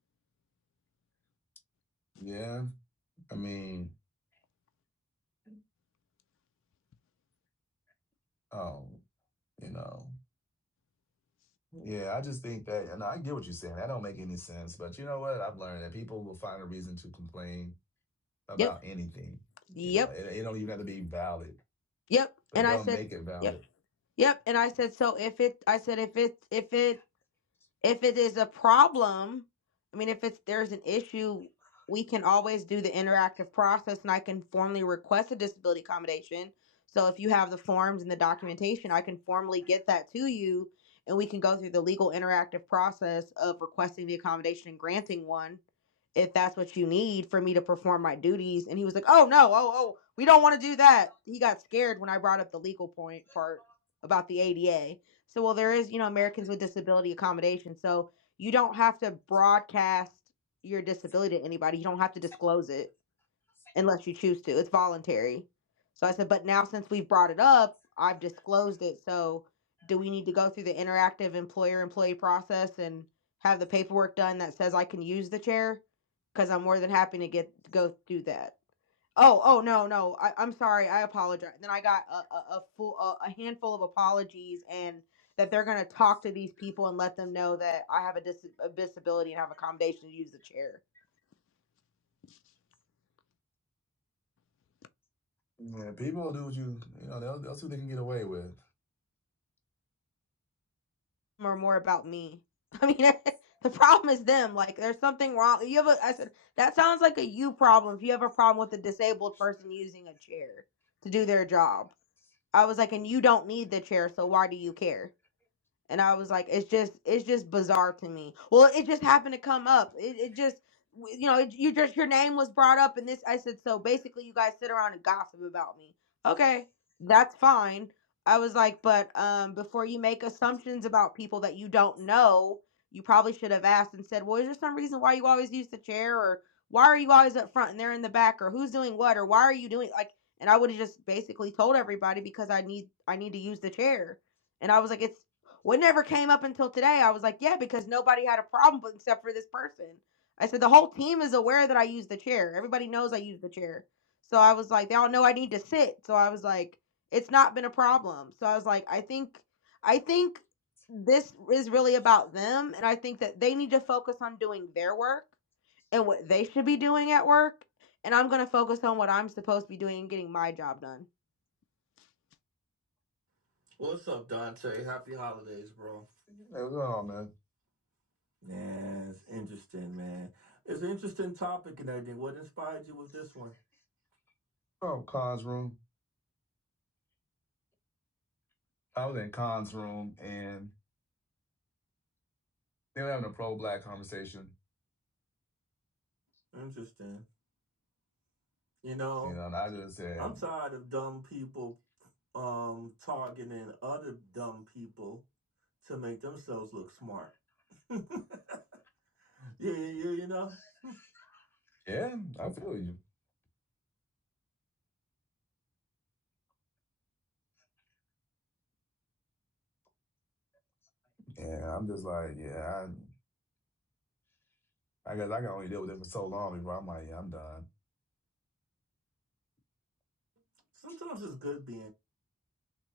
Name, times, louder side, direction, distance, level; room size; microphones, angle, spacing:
voice 1, 2.2-2.7 3.3-3.9 5.5-5.6 8.5-9.0 9.6-10.2 11.7-17.7 18.5-19.4 19.7-21.5 22.5-23.6 31.7-31.8 38.4-38.5 39.5-39.6 53.3-53.7 95.6-98.5 120.3-120.4 176.3-177.3 184.8-185.7 188.9-190.7 192.9-194.5 199.2-200.4 210.9-211.5 211.9-213.0 221.4-223.1 225.0-227.7, left 1 dB, 10° left, 0.7 m, -38 dB
voice 2, 19.8-20.1 22.1-22.3 22.5-23.0 23.4-23.5 24.2-27.0 27.8-29.4 29.9-31.5 31.9-36.5 37.0-40.6 41.1-45.6 46.2-53.6 54.0-55.0 55.4-58.0 58.4-60.1 60.6-62.1 62.4-62.9 63.8-65.4 66.0-67.7 68.0-69.4 69.9-73.0 73.4-75.8 76.4-77.5 77.7-78.5 79.2-85.0 85.4-88.3 88.6-90.3 90.5-90.8 101.4-102.4 102.8-103.3 103.6-106.3 106.6-110.6 111.0-111.8 112.5-115.1 115.9-120.5 121.0-125.7 126.2-126.6 127.0-127.9 128.3-132.6 132.9-136.4 136.7-140.0 140.4-144.1 144.6-145.1 145.6-149.9 150.4-153.8 154.3-156.6 157.1-159.3 159.8-160.3 160.9-165.2 165.9-167.5 168.0-171.0, left 7 dB, 60° left, 0.3 m, -26 dB
voice 3, 173.8-176.0 178.4-183.5 196.5-197.2 198.8-199.4 200.2-201.7 202.0-202.1 202.3-205.2 205.8-207.3 207.9-208.6 209.3-210.6 210.8-210.9 230.7-231.9, right 1 dB, 70° right, 1.1 m, -39 dB
3.5 x 2.6 x 3.0 m
head